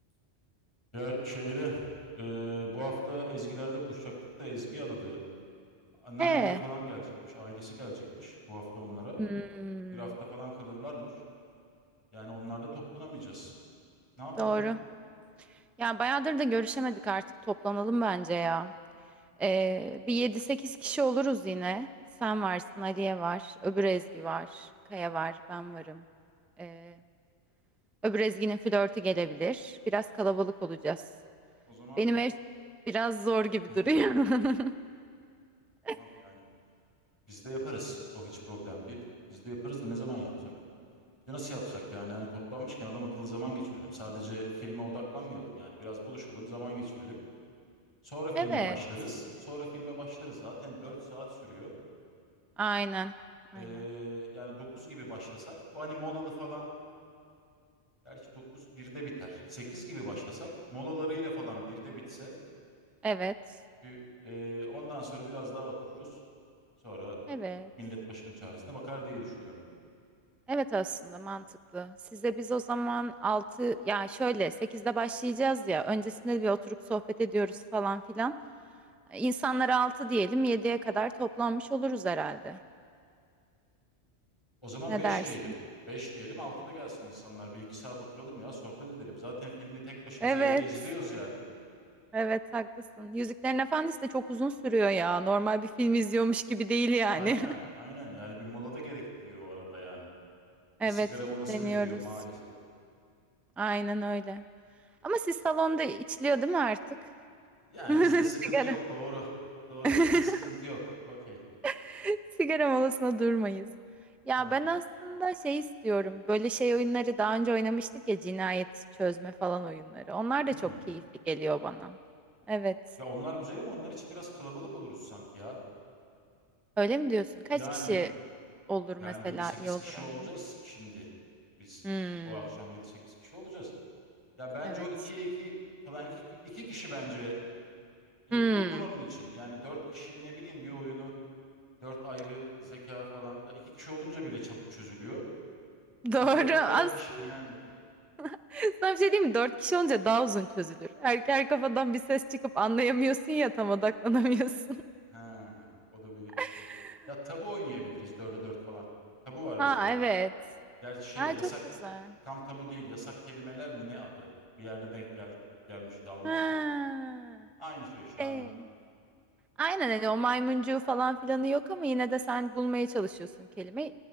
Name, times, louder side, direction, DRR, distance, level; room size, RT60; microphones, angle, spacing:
voice 1, 0.9-1.9 2.1-5.2 6.0-9.2 9.9-11.2 12.1-13.5 14.2-14.6 31.7-32.1 33.7-33.8 36.0-36.4 37.3-39.0 39.3-40.3 41.3-47.2 48.0-51.7 53.5-56.7 58.0-62.3 63.8-66.2 66.8-67.2 67.8-69.6 84.6-85.5 85.9-91.4 97.1-100.1 100.8-102.5 107.7-109.3 109.7-110.8 111.0-111.4 114.4-114.5 120.5-120.8 123.0-125.6 127.5-128.0 129.0-131.1 131.6-131.8 132.2-133.7 134.4-135.6 135.8-137.4 138.3-141.1 141.8-145.2 146.2-147.6 155.1-155.7 155.9-156.6 157.1-158.9 159.3-159.9 160.8-161.6 162.2-164.3 164.6-165.4 165.7-166.4 167.6-168.5, right 1 dB, 25° left, -4 dB, 5.4 m, -40 dB
voice 2, 6.2-6.6 9.2-10.1 14.4-14.8 15.8-18.7 19.4-21.9 22.2-26.0 26.6-27.0 28.0-31.0 32.0-32.3 32.9-34.7 35.9-36.0 48.4-48.8 52.6-53.1 53.5-53.8 63.0-63.3 67.3-67.7 70.5-71.4 71.7-78.3 79.1-82.6 84.9-85.2 90.2-90.6 92.1-92.7 93.0-97.5 100.8-101.1 101.5-102.0 103.6-104.4 105.0-106.8 107.9-108.8 109.8-110.4 111.6-113.7 114.3-118.7 119.0-121.0 121.3-122.0 122.5-122.7 126.8-128.1 128.7-130.1 131.8-132.5 134.7-134.8 138.3-138.8 146.0-146.9 147.2-147.3 148.2-154.8 156.4-157.0 159.6-160.3 161.2-161.4 161.8-162.2 166.2-167.5 168.2-168.7 169.6-173.9, right 3 dB, ahead, 10 dB, 0.3 m, -30 dB
21.5 x 15.5 x 10.0 m, 2.3 s
omnidirectional pair, 1.1 m